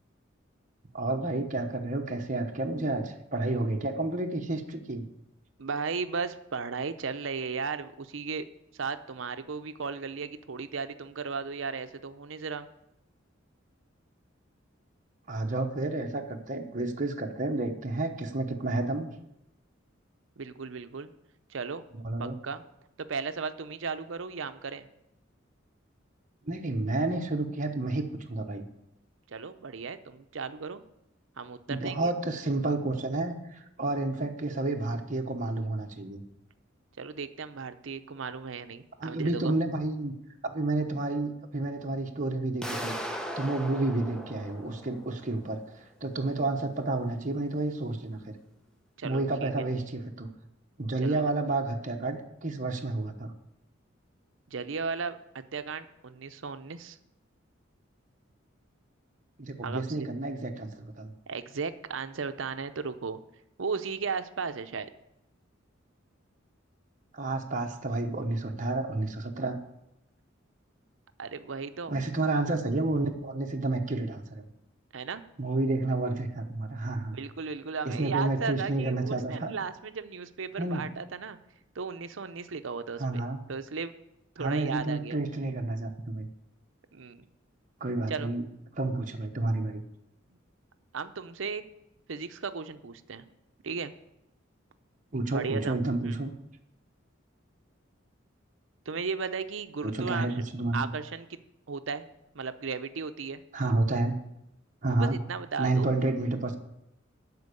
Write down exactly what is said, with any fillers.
और भाई क्या कर रहे हो? कैसे याद किया मुझे आज? पढ़ाई हो गई क्या कंप्लीट हिस्ट्री की? भाई बस पढ़ाई चल रही है यार, उसी के साथ तुम्हारे को भी कॉल कर लिया कि थोड़ी तैयारी तुम करवा दो यार, ऐसे तो हो नहीं जरा। आ जाओ फिर, ऐसा करते हैं, क्विज क्विज करते हैं, देखते हैं किसमें कितना है दम। बिल्कुल बिल्कुल। चलो। बोलो। पक्का। तो पहला सवाल तुम ही चालू करो या हम करें? नहीं नहीं, मैंने शुरू किया तो मैं ही पूछूंगा भाई। चलो बढ़िया है, तुम चालू करो। हम उत्तर देंगे। बहुत सिंपल क्वेश्चन है, और इनफैक्ट ये सभी भारतीय को मालूम होना चाहिए। चलो देखते हैं हम भारतीय को मालूम है या नहीं, हम अभी देखो। तुमने भाई, अभी मैंने तुम्हारी अभी मैंने तुम्हारी स्टोरी भी देखी भाई। तुम वो मूवी भी देख के आए हो उसके उसके ऊपर। तो तुम्हें तो आंसर पता होना चाहिए भाई, तो वही सोच लेना फिर। चलो मूवी का ठीक पैसा है। वेस्ट ही है फिर तो। चलो। जलियांवाला बाग हत्याकांड किस वर्ष में हुआ था? जलियांवाला हत्याकांड उन्नीस सौ उन्नीस। देखो, अब गेस नहीं आपसे करना, एग्जैक्ट आंसर बता दो। एग्जैक्ट आंसर बताना है तो रुको। वो उसी के आसपास है शायद। आस पास था भाई, उन्नीस सौ अठारह, उन्नीस सौ सत्रह। अरे वही तो। वैसे तुम्हारा आंसर सही है, वो उन्नीस उन्नीस एकदम एक्यूरेट आंसर है। है ना। मूवी देखना वर्थ है था तुम्हारा, हाँ हाँ। बिल्कुल बिल्कुल, हमें इसमें कोई याद मैं था, था चूज नहीं कि करना चाहता उसने था। ना लास्ट में जब न्यूज़पेपर नहीं नहीं। बांटा था ना, तो उन्नीस सौ उन्नीस लिखा हुआ था उस हाँ पे, हाँ। तो इसलिए हाँ, थोड़ा मैं इसमें याद आ तुम्हें गया। ट्विस्ट नहीं करना चाहता तुम्हें। हम्म। कोई बात चलो। नहीं। तुम पूछो भाई, तुम्हारी बारी। हम तुमसे एक फिजिक्स का क्वेश्चन पूछते हैं। ठीक है। पूछो बढ़िया सा। पूछो, एकदम हम्म। पूछो। तुम्हें ये पता है कि पूछो, क्या है पूछो तुम्हारा। गुरुत्वाकर्षण कि होता है, मतलब ग्रेविटी होती है। हाँ होता है। हाँ तो हाँ। बस इतना बता नाइन दो। पॉइंट एट मीटर पर।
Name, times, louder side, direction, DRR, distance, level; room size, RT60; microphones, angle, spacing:
voice 1, 0.9-5.0 15.3-19.1 21.9-22.4 26.5-28.7 31.7-36.2 39.0-40.1 40.4-42.9 43.4-45.6 46.0-48.2 49.0-50.3 50.8-53.3 59.4-61.1 67.1-69.6 71.9-74.5 75.4-77.2 77.8-79.5 80.6-80.9 83.0-83.4 84.4-86.3 87.8-88.4 88.7-89.8 95.1-96.3 99.8-100.8 103.5-104.2 104.8-105.2 105.6-106.6, right 2 dB, 40° right, 2 dB, 1.0 m, -30 dB
voice 2, 5.6-8.5 8.7-12.7 20.4-21.1 21.5-21.8 22.2-22.6 23.0-24.9 29.3-30.8 31.4-32.1 37.0-39.5 49.0-49.5 51.0-51.2 54.5-57.0 59.6-60.1 61.3-63.2 63.6-64.9 71.2-71.9 74.9-75.2 77.1-81.4 81.7-83.2 83.5-83.9 84.4-85.2 86.9-87.2 88.1-88.3 90.9-91.6 92.1-93.2 93.6-93.9 95.3-95.8 96.0-96.1 98.9-100.4 100.7-101.3 101.7-102.0 102.3-103.4 104.9-105.9, right 5 dB, 75° right, 11 dB, 0.7 m, -35 dB
sound 1, 42.6-45.5, equal, 5° left, 0.8 m, -38 dB
12.0 x 4.5 x 8.4 m, 0.84 s
head